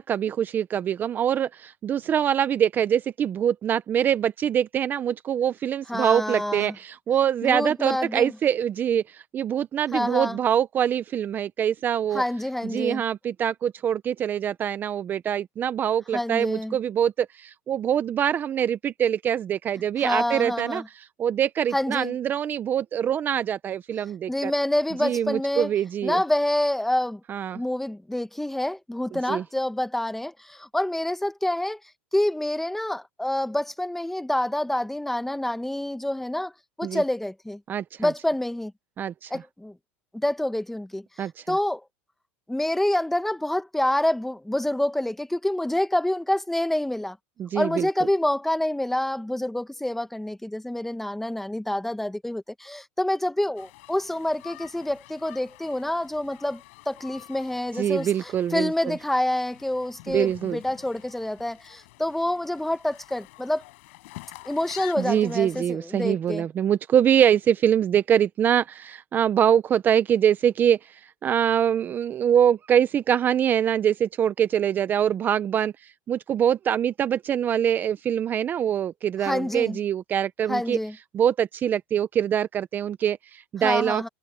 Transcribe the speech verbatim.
कभी खुशी कभी गम और दूसरा वाला भी देखा है जैसे कि भूतनाथ मेरे बच्चे देखते हैं ना मुझको वो फ़िल्म्स भावुक लगते हैं। हाँ, वो ज़्यादा तौर तक भूतनाथ। ऐसे जी, ये भूतनाथ भी हाँ, बहुत हाँ। भावुक वाली फ़िल्म है। कैसा वो हाँ जी, हाँ जी जी। हाँ, पिता को छोड़ के चले जाता है ना वो बेटा इतना भावुक हाँ लगता है मुझको जी। भी बहुत वो बहुत बार हमने रिपीट टेलीकास्ट देखा है। जब भी आते हाँ, रहता हाँ, है ना, हाँ। वो देखकर हाँ इतना जी। अंदरूनी बहुत रोना आ जाता है फ़िल्म जी, देखकर। मैंने भी जी, बचपन मुझको में भी जी। ना वह अ, हाँ। मूवी देखी है भूतनाथ जी। जो आप बता रहे हैं और मेरे साथ क्या है कि मेरे ना अ, बचपन में ही दादा-दादी, नाना-नानी जो है ना वो जी। चले गए थे, अच्छा, अच्छा। बचपन में ही। अच्छा। एक डेथ हो गई थी उनकी। अच्छा। तो मेरे अंदर ना बहुत प्यार है बु बुजुर्गों को लेके क्योंकि मुझे कभी उनका स्नेह नहीं मिला और जी, मुझे बिल्कुल। कभी मौका नहीं मिला बुजुर्गों की सेवा करने की जैसे मेरे नाना-नानी, दादा-दादी कोई होते। तो मैं जब भी उ उस उम्र के किसी व्यक्ति को देखती हूँ ना जो मतलब तकलीफ में है, जैसे जी, उस बिल्कुल, फ़िल्म में बिल्कुल। दिखाया है कि वो उसके बिल्कुल। बेटा छोड़ के चला जाता है, तो वो मुझे बहुत टच कर मतलब इमोशनल हो जी, जाती हूँ मैं जी, ऐसे सी जी, सही देख बोला के। आपने। मुझको भी ऐसी फ़िल्म्स देखकर इतना अ, भावुक होता है कि जैसे कि अ, उम, वो कैसी कहानी है ना जैसे छोड़ के चले जाते हैं और भागबान मुझको बहुत अमिताभ बच्चन वाले अ, फ़िल्म है ना वो किरदार हाँ जी। उनके जी, वो कैरेक्टर हाँ उनकी जी। बहुत अच्छी लगती है, वो किरदार करते हैं उनके हाँ, हाँ, डायलॉग हाँ।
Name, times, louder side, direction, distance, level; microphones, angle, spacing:
voice 1, 0.0-12.2 12.7-20.8 21.2-24.5 25.0-26.2 27.3-27.6 29.1-29.4 36.8-37.0 37.7-38.1 39.0-39.3 41.2-41.6 47.4-47.9 57.8-58.9 60.1-60.6 65.0-80.8 81.1-84.1, right 9 dB, 30° right, 0.7 m, -24 dB
voice 2, 5.9-6.7 7.4-8.3 9.9-10.4 12.1-13.0 16.1-16.8 20.0-20.9 21.7-22.1 24.3-25.7 26.0-27.2 27.5-31.8 32.1-36.5 36.8-37.6 38.0-38.7 39.3-39.7 40.1-41.0 41.5-41.8 42.5-47.2 47.5-63.6 64.4-66.4 79.2-79.8 80.5-80.9 83.6-84.1, left 1 dB, 5° left, 1.4 m, -27 dB
sound 1, 53.6-65.6, left 23 dB, 75° left, 7.1 m, -47 dB
supercardioid pair, 130°, 7 cm